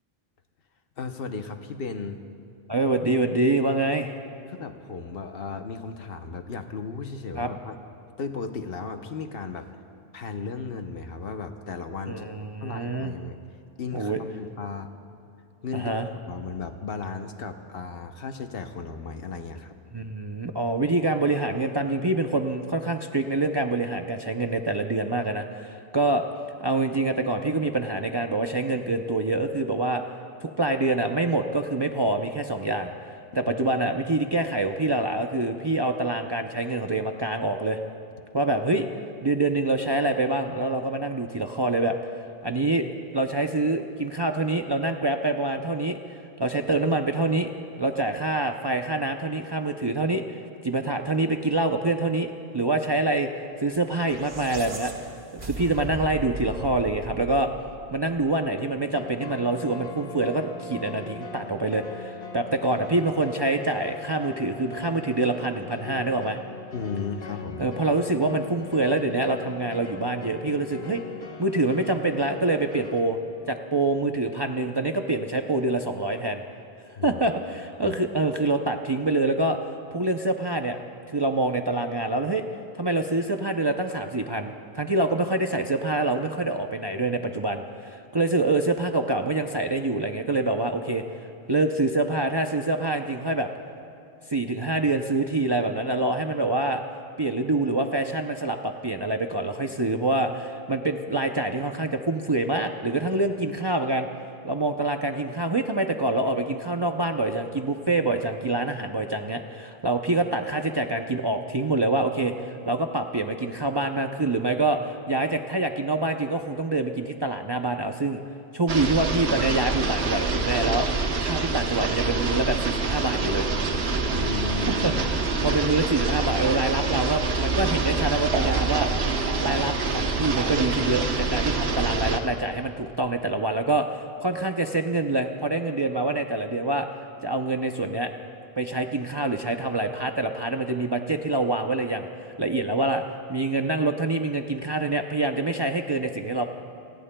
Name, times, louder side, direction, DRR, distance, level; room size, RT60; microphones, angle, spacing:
voice 1, 1.0-2.2 4.5-7.8 8.2-9.7 10.1-13.4 13.8-14.9 15.6-15.9 16.3-19.7 66.7-67.6 77.0-77.2 77.8-77.9 124.1-125.2, left 5 dB, 65° left, 7 dB, 1.0 m, -35 dB
voice 2, 2.7-4.1 7.4-7.5 12.1-13.2 13.9-14.2 15.7-16.1 19.9-26.2 26.6-30.0 30.4-37.8 38.3-38.9 39.2-42.0 42.4-42.9 43.1-46.0 46.4-47.5 47.8-50.2 50.6-53.3 53.6-55.1 55.4-57.5 57.9-66.4 67.6-71.0 71.4-73.2 73.5-76.4 77.0-79.6 79.9-80.8 81.1-82.4 82.7-91.0 91.5-93.5 94.3-96.8 97.2-104.1 104.4-118.2 118.5-120.9 121.2-123.5 124.8-124.9 125.4-128.9 129.4-136.9 137.2-138.1 138.6-143.0 143.3-146.4, right 2 dB, 30° right, 4 dB, 0.5 m, -26 dB
sound 1, 53.8-58.3, right 2 dB, 55° right, 1.4 m, -38 dB
sound 2, 58.9-73.0, left 4 dB, 85° left, 1.6 m, -40 dB
sound 3, 118.7-132.2, right 3 dB, 90° right, 1.3 m, -26 dB
29.0 x 19.5 x 2.2 m, 2.7 s
omnidirectional pair, 1.0 m